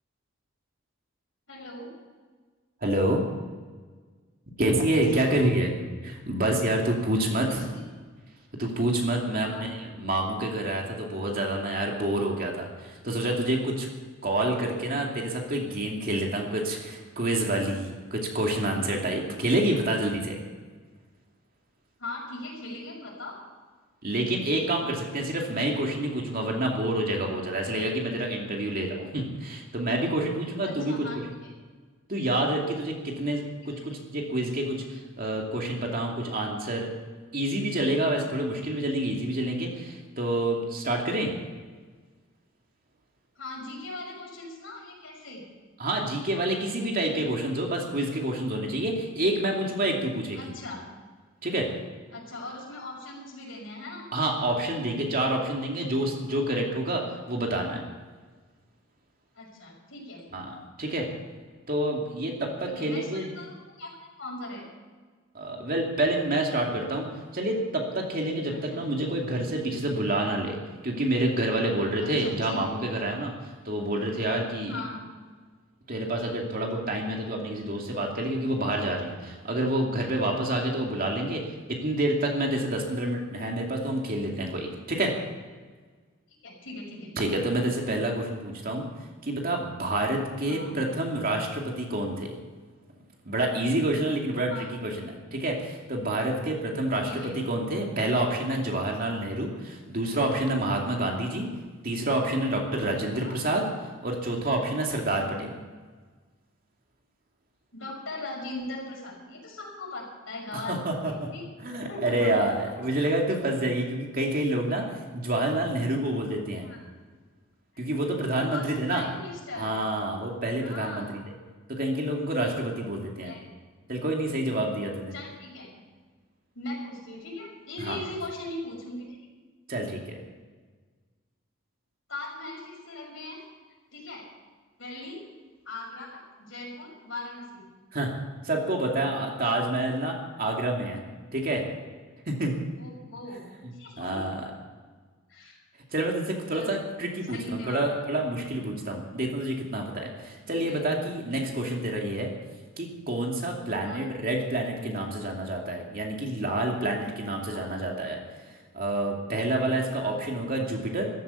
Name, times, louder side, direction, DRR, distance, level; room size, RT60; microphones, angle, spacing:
voice 1, 1.5-1.9 4.9-5.5 7.5-7.8 9.4-9.7 14.5-14.6 22.0-23.3 30.6-31.2 43.4-45.4 50.3-50.8 52.1-54.1 59.3-60.2 62.7-63.9 64.2-64.6 68.5-69.0 72.0-72.7 74.7-75.0 86.4-87.1 90.4-90.7 94.5-94.7 97.0-97.3 101.0-101.3 103.1-103.4 105.3-105.4 107.7-111.5 111.9-112.5 116.6-116.8 118.0-119.8 120.6-121.0 123.2-123.4 125.1-125.7 126.5-129.2 132.1-133.4 133.9-134.2 134.8-135.2 135.6-137.6 142.8-144.5 145.3-145.6 146.5-146.8 147.3-148.0 150.5-150.8 151.7-151.8 153.8-154.0 157.5-157.6 160.0-160.2, left 2 dB, 70° left, -2 dB, 6.2 m, -39 dB
voice 2, 2.8-3.2 4.6-5.7 6.0-7.6 8.5-13.9 14.2-20.4 24.0-31.0 32.1-36.9 37.3-41.3 45.8-50.5 51.4-51.7 54.1-57.8 60.3-61.1 61.7-63.3 65.3-67.1 67.3-70.6 70.8-74.8 75.9-85.1 87.2-88.9 89.2-92.4 93.3-94.5 94.8-101.5 101.8-103.6 104.0-105.5 110.5-111.3 111.6-114.8 115.1-116.7 117.8-119.0 119.5-121.0 121.7-123.3 123.9-125.1 127.8-128.0 129.7-130.1 137.9-138.1 138.4-141.0 141.3-141.6 142.3-142.6 143.6-144.3 145.9-152.3 152.8-158.2 158.7-161.1, right 1 dB, 45° right, 0 dB, 2.6 m, -28 dB
15.0 x 13.0 x 7.0 m, 1.4 s
head